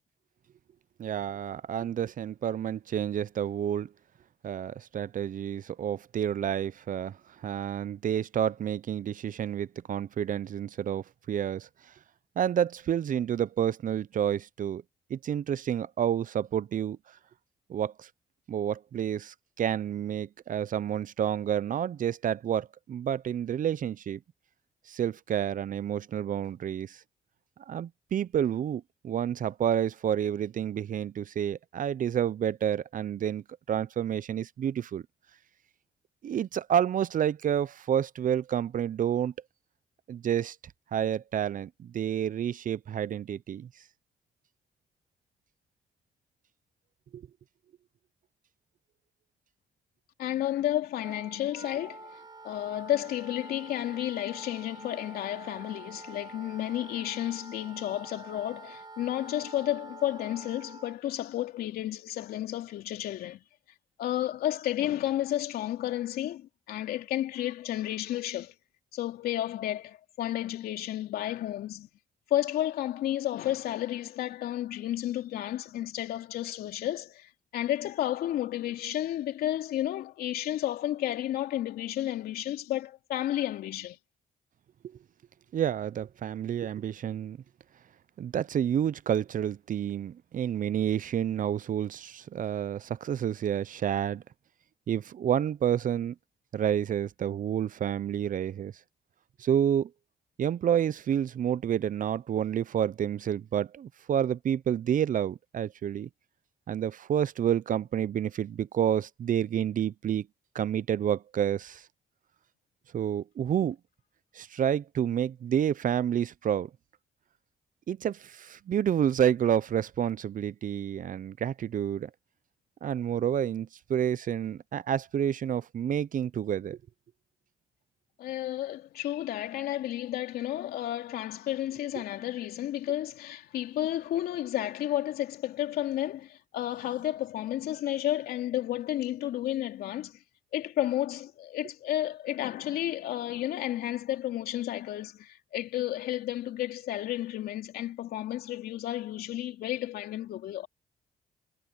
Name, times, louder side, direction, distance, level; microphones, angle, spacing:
voice 1, 1.0-3.9 4.4-7.2 7.4-11.7 12.4-14.8 15.1-17.0 17.7-18.1 18.5-24.2 24.9-27.0 27.7-35.0 36.2-39.3 40.1-40.6 40.9-43.7 47.1-47.2 85.5-87.4 88.2-94.2 94.9-96.1 96.5-98.7 99.4-99.9 100.4-106.1 106.7-110.3 110.5-111.8 112.9-113.8 114.3-116.7 117.9-122.1 122.8-126.8, right 9 dB, 60° right, 0.8 m, -29 dB
voice 2, 50.2-63.4 64.0-68.5 68.9-71.9 72.3-84.0 128.2-140.2 140.5-150.7, left 13 dB, 80° left, 3.3 m, -32 dB
Wind instrument woodwind instrument, 51.0-61.0, right 3 dB, 30° right, 2.7 m, -47 dB
supercardioid pair, 55°, 16 cm